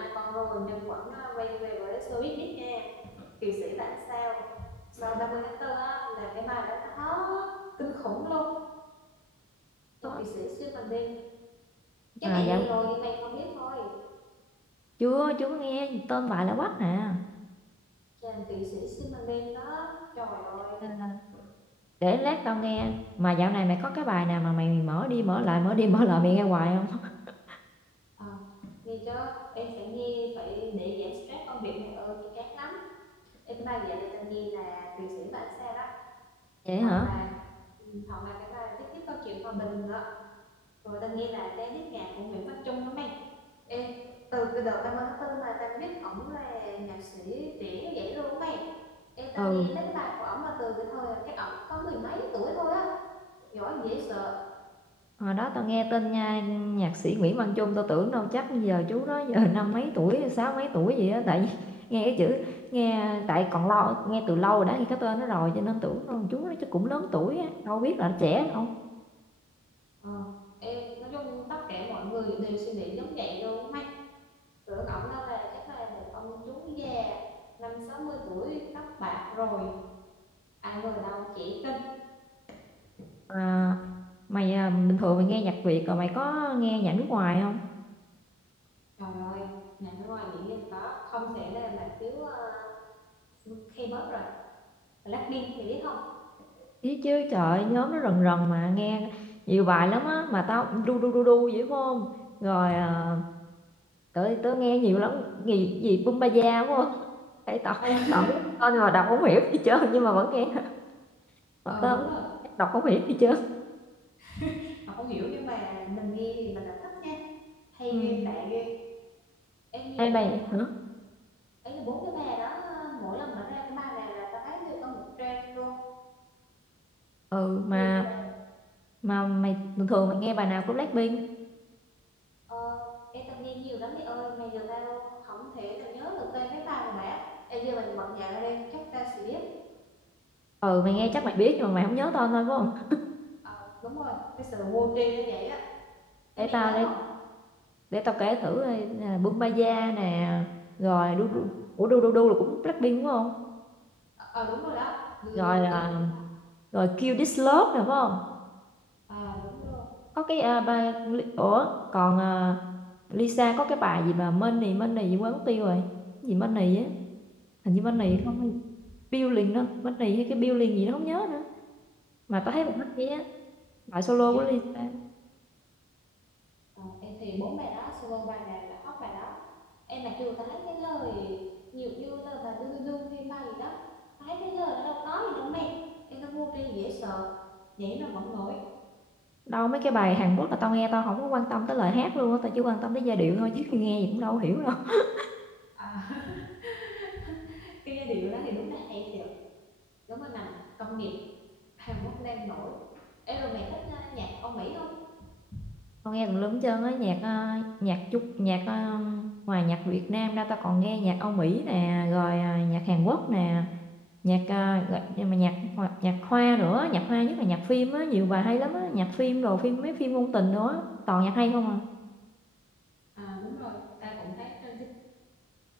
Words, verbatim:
Con rồi mình vẫn quay về với showbiz tiếp nha. Kiều Sĩ Bản Sao sau ba mươi tháng tư á, là cái bài đó hot kinh khủng luôn. Tô Kiều Sĩ xuyên màn đêm. Chắc à, mày dạ. nghe rồi nhưng mày không biết thôi. Chưa, chưa nghe tên bài là Quắc nè. Chàng Kiều Sĩ xuyên màn đêm đó, trời ơi. Để lát tao nghe. Mà dạo này mày có cái bài nào mà mày mở đi mở lại mở đi mở lại mày nghe hoài không? À, nghe chứ, em phải nghe, phải để giảm stress công việc này ơi, chị chán lắm. Em cái bài dạy để tao nghe là Kiều Sĩ Bản Sao đó. Vậy hả? Họ là cái bài viết tiếp câu chuyện hòa bình đó. Rồi tao nghe là cái viết nhạc của Nguyễn Văn Trung đó mày. Ê, từ cái đợt ba mươi tháng tư mà tao biết ổng là nhạc sĩ trẻ vậy luôn mày. Em tao ừ. nghe mấy cái bài của ổng mà từ cái thời cái ổng có mười mấy tuổi thôi á. Giỏi dễ sợ. Hồi đó tao nghe tên nha, nhạc sĩ Nguyễn Văn Trung tao tưởng đâu chắc giờ chú đó giờ năm mấy tuổi, sáu mấy tuổi gì á, tại vì nghe cái chữ nghe tại còn lâu nghe từ lâu đã nghe cái tên nó rồi cho nên tưởng đâu chú nó chắc cũng lớn tuổi á, đâu biết là trẻ không. Ờ, em nói chung tất cả mọi người đều suy nghĩ giống vậy luôn mày. Tưởng ổng đó là chắc là một ông chú già năm sáu mươi tuổi tóc bạc rồi, ai ngờ đâu chỉ kinh. À, mày à, bình thường mày nghe nhạc Việt rồi mày có nghe nhạc nước ngoài không? Trời ơi, nhạc nước ngoài dĩ nhiên có, không thể là mà thiếu uh, K-pop rồi. Blackpink thì biết không? Biết chứ, trời nhóm nó rần rần mà nghe nhiều bài lắm á, mà tao đu đu đu đu vậy phải không? Rồi uh, tớ, tớ nghe nhiều lắm, gì gì Bumbaya đúng không? Thấy tao tao biết tên mà đọc không hiểu gì trơn nhưng mà vẫn nghe. Mà tao đọc không hiểu gì trơn. Đọc không hiểu nhưng mà mình nghe thì mình là thích nha. Hay ghê, lạ ghê. Em nghe bài hả? Ấy là bốn cái bài đó, mỗi lần mà ra cái bài này là tao thấy như có một trend luôn. Ừ mà mà mày thường thường mày nghe bài nào của Blackpink? Ờ, em tao nghe nhiều lắm đi ơi, mày giờ tao không thể tao nhớ được tên cái bài của bả. Em giờ mình bật nhạc ra đây, chắc tao sẽ biết. Ừ mày nghe chắc mày biết nhưng mà mày không nhớ tên thôi phải không? Ờ, đúng rồi, cái sự vô tri như vậy á. Để tao đây để tao kể thử nè, Bumbaya nè, rồi đu đu ủa đu đu đu là cũng Blackpink đúng không? Ờ đúng rồi đó. Rồi là rồi Kill This Love nè phải không? À đúng rồi. Có cái uh, bài ủa còn uh, Lisa có cái bài gì mà Money Money gì quên mất tiêu rồi. Cái gì Money á? Hình như Money không Building đó, Money hay cái Building gì đó không nhớ nữa. Mà tao thấy một thích á. Bài solo của Lisa. Ờ, em thì bốn bài đó solo bài này là hot bài đó. Em mặc dù tao thấy cái lời nhiều như lời mà đu đu hay bài gì đó, tao thấy cái lời nó đâu có gì đâu mày. Em nó vô tri dễ sợ, nhảy nó vẫn nổi. Đâu mấy cái bài Hàn Quốc là tao nghe tao không có quan tâm tới lời hát luôn á, tao chỉ quan tâm tới giai điệu thôi chứ khi nghe gì cũng đâu hiểu đâu. À, cái giai điệu đó thì đúng là hay thiệt. Đúng rồi nè, công nghiệp Hàn Quốc đang nổi. Em rồi mày thích uh, nhạc Âu Mỹ không? Tao nghe tùm lum hết trơn á, nhạc uh, nhạc chút nhạc uh, ngoài nhạc Việt Nam ra tao còn nghe nhạc Âu Mỹ nè, rồi uh, nhạc Hàn Quốc nè, nhạc uh, mà nhạc nhạc Hoa nữa, nhạc Hoa nhất là nhạc phim á, nhiều bài hay lắm á, nhạc phim đồ phim mấy phim ngôn tình nữa, toàn nhạc hay không à. À đúng rồi, ta cũng thấy trên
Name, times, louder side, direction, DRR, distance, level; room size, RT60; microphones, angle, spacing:
voice 1, 0.0-2.9 3.2-4.5 4.9-8.6 10.0-11.1 12.2-13.9 18.2-20.8 21.3-21.5 22.5-22.6 28.2-28.4 28.8-32.8 33.5-35.9 36.8-37.3 37.8-40.1 40.8-43.2 43.7-48.6 49.2-52.9 53.4-54.4 70.0-70.3 70.6-73.9 74.7-77.2 77.6-79.8 80.6-81.9 82.5-82.6 89.0-89.5 89.8-92.7 93.4-94.3 95.0-96.1 96.6-96.7 107.8-108.3 111.7-112.3 114.2-117.2 117.7-118.7 119.7-120.3 121.6-125.8 127.7-128.3 132.5-137.2 137.5-139.5 140.8-141.1 143.4-145.7 146.4-147.0 151.3-151.4 154.2-155.8 156.1-156.3 159.1-159.9 167.8-168.3 172.4-172.7 174.3-174.6 176.8-179.4 179.9-181.5 181.7-183.8 184.2-185.8 186.1-187.4 187.8-188.6 195.7-199.3 200.1-201.2 201.8-204.9 205.5-205.6 223.2-224.9, left 1 dB, 40° left, -3 dB, 1.1 m, -35 dB
voice 2, 12.2-12.7 15.0-17.2 20.8-21.2 22.0-27.0 27.5-27.6 36.7-37.1 49.4-49.7 55.2-61.5 61.9-68.7 83.3-83.8 84.3-87.6 96.8-102.1 102.4-103.2 104.1-107.0 107.5-107.8 108.1-110.6 111.7-112.1 112.6-113.4 117.9-118.3 120.0-120.7 127.3-128.0 129.0-131.2 140.6-143.0 146.4-146.9 147.9-150.5 150.8-153.3 155.3-156.1 156.7-158.2 160.2-162.6 163.1-165.9 166.2-166.9 167.6-168.5 169.1-171.4 172.3-173.2 173.9-175.0 189.5-195.3 206.0-213.7 214.2-220.8 221.1-221.8, left 1 dB, 5° left, 4 dB, 0.3 m, -26 dB
11.5 x 4.9 x 2.3 m, 1.3 s
head